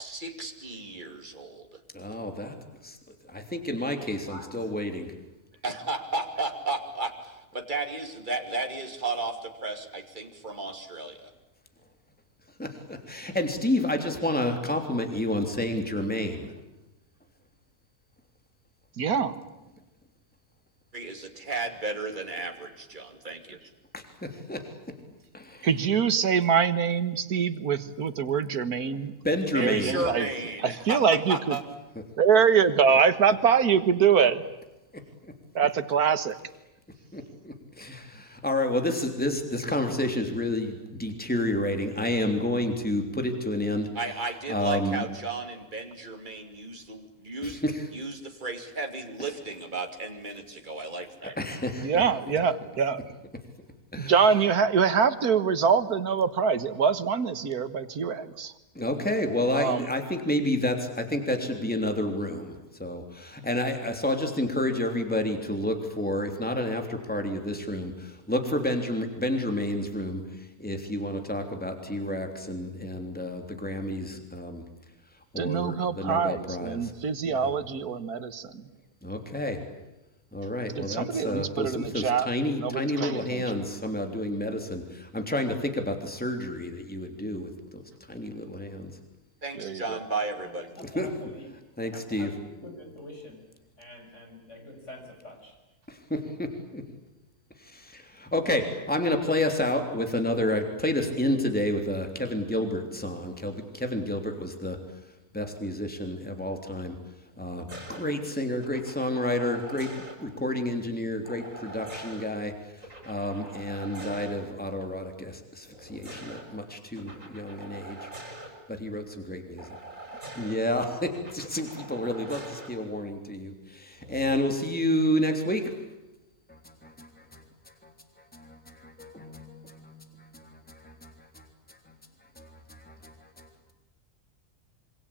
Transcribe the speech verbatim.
sixty years old. Oh, that's, I think in my case, I'm still waiting. But that is, that, that is hot off the press, I think, from Australia. And Steve, I just want to compliment you on saying Jermaine. Yeah. Is a tad better than average, John. Thank you. Could you say my name, Steve, with with the word Jermaine? Ben Jermaine. I, I feel like you could. There you go. I, I thought you could do it. That's a classic. All right. Well, this is this this conversation is really deteriorating. I am going to put it to an end. I, I did um, like how John and Ben Jermaine used the used used the phrase "heavy lifting" about ten minutes ago. I like that. Yeah, yeah, yeah. John, you have you have to resolve the Nobel Prize. It was won this year by T-Rex. Okay. Well, um, I I think maybe that's I think that should be another room. So, and I so I just encourage everybody to look for, if not an after party of this room, look for Ben Jermaine's room if you want to talk about T-Rex and and uh, the Grammys. Um, the Nobel the Prize Nobel Prize in physiology or medicine. Okay. All right. Well, that's uh, those, those tiny, tiny little hands somehow doing medicine. I'm trying to think about the surgery that you would do with those tiny little hands. Thanks, John. Go. Bye, everybody. Thanks, Steve. Good intuition and, and a good sense of touch. Okay, I'm going to play us out with another. I played us in today with a Kevin Gilbert song. Kevin Gilbert was the best musician of all time. Uh, great singer, great songwriter, great recording engineer, great production guy, um, and died of autoerotic asphyxiation at much too young an age. But he wrote some great music. Yeah, some people really let this be a warning to you. And we'll see you next week.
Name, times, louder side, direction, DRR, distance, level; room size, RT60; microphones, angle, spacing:
voice 1, 0.0-1.7 5.6-11.3 20.9-23.7 29.5-31.0 31.3-31.6 43.9-47.6 47.9-51.4 89.4-90.7, right 3 dB, 30° right, 4 dB, 2.9 m, -34 dB
voice 2, 1.9-2.6 2.8-3.0 3.3-5.1 12.6-16.5 23.9-24.7 25.3-25.7 29.2-30.0 34.9-35.3 37.1-43.9 44.5-45.1 47.4-47.9 51.4-52.0 53.9-54.1 58.7-74.6 75.3-76.9 77.3-77.5 79.0-79.6 80.3-87.8 88.1-88.9 90.8-91.1 91.8-92.3 95.9-96.8 97.6-104.8 105.3-106.9 107.4-118.1 118.7-119.6 120.4-125.7 126.5-131.9 132.3-133.7, left 1 dB, 5° left, 5 dB, 3.3 m, -30 dB
voice 3, 19.0-19.4 25.6-29.1 29.6-30.3 30.6-31.6 32.2-34.4 35.6-36.4 51.8-53.1 54.0-58.5 59.5-59.9 75.4-78.7 80.8-82.3 82.6-83.4 89.6-90.0, right 6 dB, 85° right, 12 dB, 2.0 m, -24 dB
voice 4, 90.4-91.5 91.8-93.4 93.8-95.6, left 1 dB, 50° left, 2 dB, 7.3 m, -45 dB
sound 1, 107.7-108.1 108.6-110.2 111.2-112.3 112.8-114.3 115.6-116.4 117.0-118.5 119.6-120.6 121.1-122.7 124.0-124.4, right 1 dB, 55° right, 6.2 m, -43 dB
26.5 x 25.0 x 8.8 m, 0.97 s
omnidirectional pair, 1.6 m